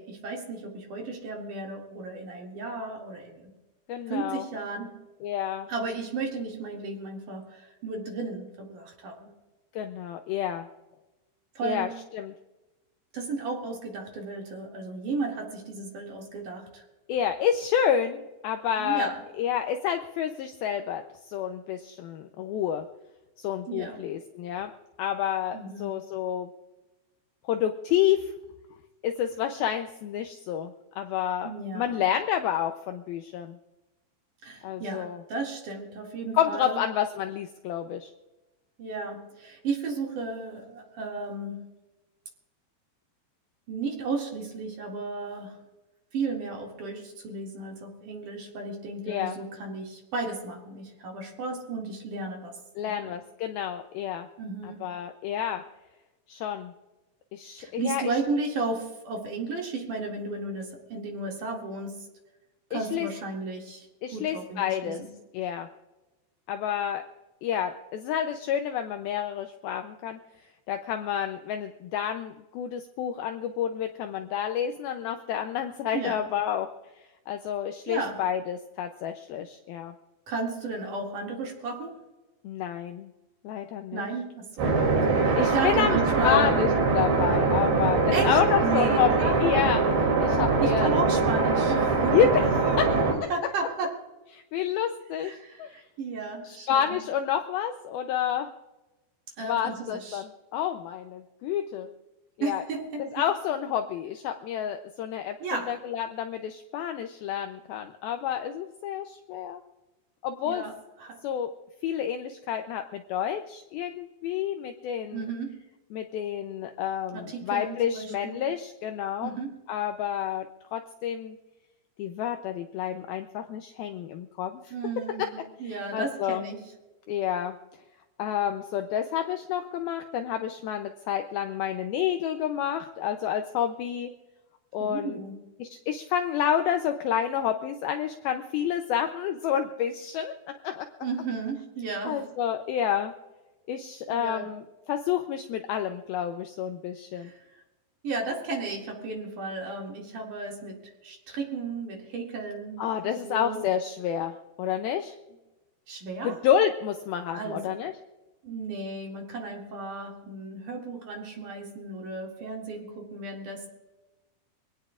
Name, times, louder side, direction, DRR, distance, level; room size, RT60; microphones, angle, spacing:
voice 1, 0.0-3.5 4.1-4.9 5.7-9.3 11.5-11.9 13.1-16.8 18.8-19.2 23.7-24.0 25.5-25.9 31.4-32.0 34.4-36.8 38.8-41.7 43.7-45.6 46.1-52.6 52.9-53.1 54.4-54.9 57.6-62.1 62.7-63.9 64.1-65.1 75.9-76.2 77.9-78.2 80.3-82.0 83.9-86.5 88.1-89.4 90.6-92.2 93.3-94.0 95.2-97.0 99.4-100.2 102.4-103.2 105.4-105.8 110.4-110.7 111.0-111.2 115.1-115.5 117.1-118.4 119.2-119.5 124.7-126.6 134.8-135.4 141.0-142.3 144.1-144.5 147.1-147.4 148.0-153.6 155.9-156.4 157.3-157.8 158.4-163.7, right 3 dB, 55° right, 0 dB, 3.4 m, -34 dB
voice 2, 3.9-4.5 5.2-5.7 9.8-10.7 11.6-12.3 17.1-22.9 23.4-24.7 25.0-26.5 27.4-28.3 29.0-33.6 34.6-35.2 36.3-38.1 49.1-49.4 52.8-54.3 54.6-55.7 56.3-56.7 57.3-58.1 62.7-63.1 64.0-65.0 65.3-65.7 66.5-67.1 67.4-70.2 70.7-76.7 77.3-79.9 82.4-83.1 83.4-84.1 85.4-86.0 86.2-90.9 92.1-93.5 94.4-95.7 96.4-98.5 99.5-101.9 102.4-102.6 103.0-109.6 110.2-110.6 111.2-111.5 111.8-115.3 115.9-119.4 119.7-121.4 122.0-124.7 125.1-125.3 125.6-126.4 127.1-127.6 128.2-134.1 134.7-135.2 135.6-140.9 142.1-143.1 143.7-144.6 144.9-147.3 152.8-155.2 156.2-157.9, left 9 dB, 80° left, 6 dB, 2.2 m, -29 dB
sound 1, 84.6-93.1, right 4 dB, 80° right, 5.2 m, -23 dB
24.5 x 17.5 x 2.5 m, 1.1 s
omnidirectional pair, 5.0 m